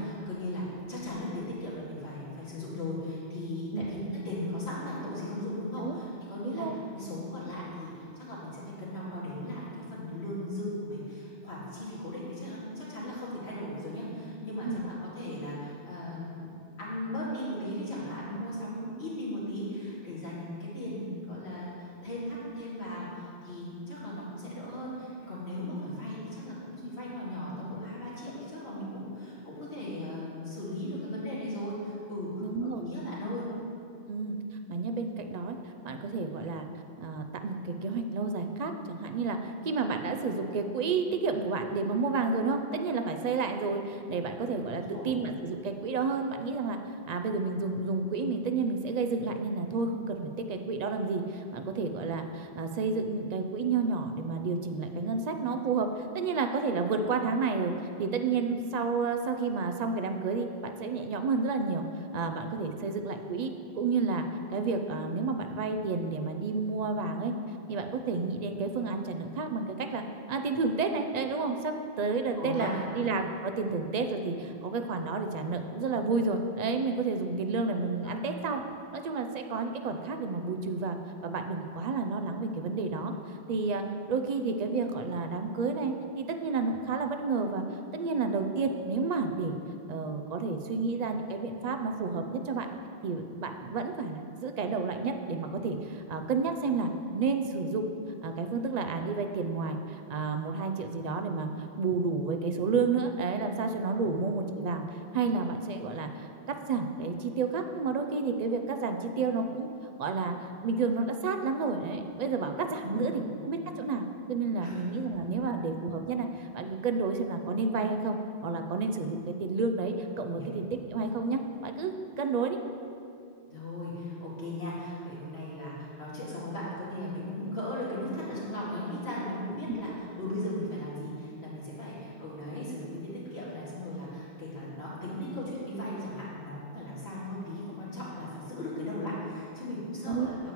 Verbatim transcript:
coi như là chắc chắn là tiền tiết kiệm là mình phải phải sử dụng rồi, thì tại vì cái tiền có sẵn là tội gì không dùng, đúng không? Thì có nghĩa là cái số còn lại thì chắc là mình sẽ phải cân đong đo đếm lại cái phần lương dư của mình, khoản chi phí cố định thì chắc, chắc chắn là không thể thay đổi được rồi nhé, nhưng mà chắc là có thể là uh, ăn bớt đi một tí đi chẳng hạn, mua sắm ít đi một tí để dành cái tiền gọi là thêm thắt thêm vào thì chắc là nó cũng sẽ đỡ hơn. Còn nếu mà phải vay thì chắc là cũng chỉ vay nhỏ nhỏ tầm hai ba triệu thì chắc là mình cũng cũng có thể uh, xử lý được cái vấn đề này rồi. Ừ, đúng rồi nghĩa bạn ơi. Ừ. Mà nhá, bên cạnh đó bạn có thể gọi là uh, tạo một cái kế hoạch lâu dài khác, chẳng hạn như là khi mà bạn đã sử dụng cái quỹ tiết kiệm của bạn để mà mua vàng rồi, đúng không? Tất nhiên là phải xây lại rồi để bạn có thể gọi là tự tin bạn sử dụng cái quỹ đó hơn. Bạn nghĩ rằng là à bây giờ mình dùng dùng quỹ mình tất nhiên mình sẽ gây dựng lại, nên là thôi không cần phải tích cái quỹ đó làm gì. Bạn có thể gọi là à, xây dựng những cái quỹ nho nhỏ để mà điều chỉnh lại cái ngân sách nó phù hợp. Tất nhiên là có thể là vượt qua tháng này rồi thì tất nhiên sau sau khi mà xong cái đám cưới thì bạn sẽ nhẹ nhõm hơn rất là nhiều. À, bạn có thể xây dựng lại quỹ, cũng như là cái việc à, nếu mà bạn vay tiền để mà đi mua vàng ấy thì bạn có thể nghĩ đến cái phương án trả nợ khác bằng cái cách là à, tiền thưởng Tết này, đây đúng không? Sắp tới đợt Tết là đi làm có tiền thưởng Tết rồi thì có cái khoản đó để trả nợ cũng rất là vui rồi. Đấy, mình có thể dùng tiền lương để mình ăn Tết sau. Nói chung là sẽ có những cái khoản khác để mà bù trừ vào, và bạn đừng quá là lo lắng về cái vấn đề đó. Thì đôi khi thì cái việc gọi là đám cưới này thì tất nhiên là nó cũng khá là bất ngờ, và tất nhiên là đầu tiên nếu mà để uh, có thể suy nghĩ ra những cái biện pháp nó phù hợp nhất cho bạn thì bạn vẫn phải giữ cái đầu lạnh nhất để mà có thể uh, cân nhắc xem là nên sử dụng uh, cái phương thức là à, đi vay tiền ngoài uh, một hai triệu gì đó để mà bù đủ với cái số lương nữa, đấy, làm sao cho nó đủ mua một chỉ vàng, hay là bạn sẽ gọi là cắt giảm cái chi tiêu khác. Nhưng mà đôi khi thì cái việc cắt giảm chi tiêu nó cũng gọi là bình thường nó đã sát lắm rồi đấy, bây giờ bảo cắt giảm nữa thì cũng không biết cắt chỗ nào. Cho nên là mình nghĩ rằng là nếu mà để phù hợp nhất này, bạn cứ cân đối xem là có nên vay hay không, hoặc là có nên sử dụng cái tiền lương đấy cộng với cái tiền tiết kiệm hay không nhá. Bạn cứ cân đối đi. Rồi, ok nha. Vậy hôm nay là nói chuyện xong với bạn có thể là mình cũng gỡ được cái nút thắt ở trong lòng, mình nghĩ ra mình cũng biết là ừ, bây giờ mình phải làm gì, là mình sẽ phải ở đấy sử dụng cái tiết kiệm này, xong rồi là kể cả nó tính đến câu chuyện đi vay chẳng hạn, nó phải làm sao hợp lý, và quan trọng là phải giữ được cái đầu lạnh, chứ mình cũng sợ là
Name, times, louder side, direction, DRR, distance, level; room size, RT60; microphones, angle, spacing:
voice 1, 0.0-6.7 6.9-16.5 16.8-33.5 44.7-45.1 72.3-72.8 74.3-74.4 104.0-104.2 112.8-113.2 114.6-114.8 120.3-120.5 123.5-140.5, left 1 dB, 70° left, -8 dB, 2.3 m, -37 dB
voice 2, 6.4-6.8 14.6-14.9 32.4-32.8 34.1-34.4 34.7-35.6 35.8-36.7 37.0-46.8 47.0-57.7 58.0-61.8 62.1-64.3 64.5-67.3 67.7-78.6 78.9-81.0 81.2-83.1 83.5-83.8 84.1-87.6 87.9-89.6 89.9-97.8 98.2-104.8 105.1-109.7 110.0-110.3 110.6-113.1 113.4-118.2 118.4-121.9 122.2-122.6 129.7-129.8 140.1-140.3, right 4 dB, 55° right, 6 dB, 0.4 m, -31 dB
9.0 x 7.4 x 3.0 m, 2.5 s
omnidirectional pair, 1.1 m